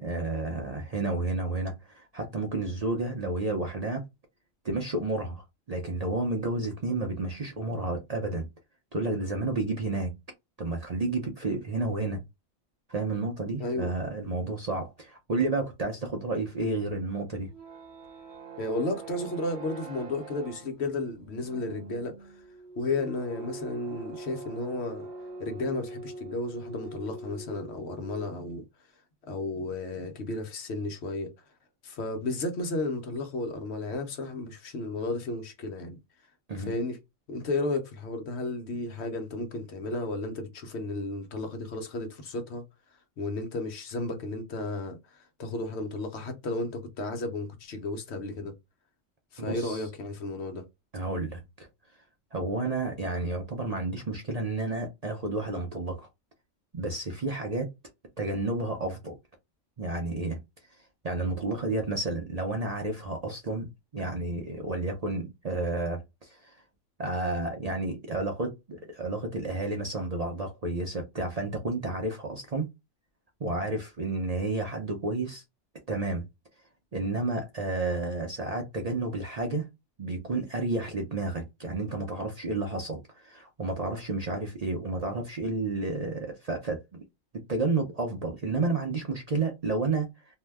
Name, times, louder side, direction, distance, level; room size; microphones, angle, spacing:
voice 1, 0.0-4.1 4.6-8.5 8.9-10.2 10.6-12.2 12.9-17.5 36.5-36.7 49.4-49.8 50.9-51.7 52.3-56.1 56.7-57.7 58.2-59.2 59.8-60.4 61.0-66.6 67.0-72.7 73.4-75.4 75.9-76.2 76.9-79.7 80.0-87.0 87.5-90.4, right 2 dB, 45° right, 0.5 m, -31 dB
voice 2, 13.6-13.9 18.6-22.4 22.8-25.1 25.4-28.7 29.2-31.3 31.8-36.0 36.6-37.0 37.3-42.6 43.2-48.5 49.3-50.7, left 2 dB, 65° left, 1.0 m, -33 dB
sound 1, 17.4-28.6, right 3 dB, 60° right, 1.1 m, -43 dB
2.7 x 2.1 x 3.3 m
omnidirectional pair, 1.3 m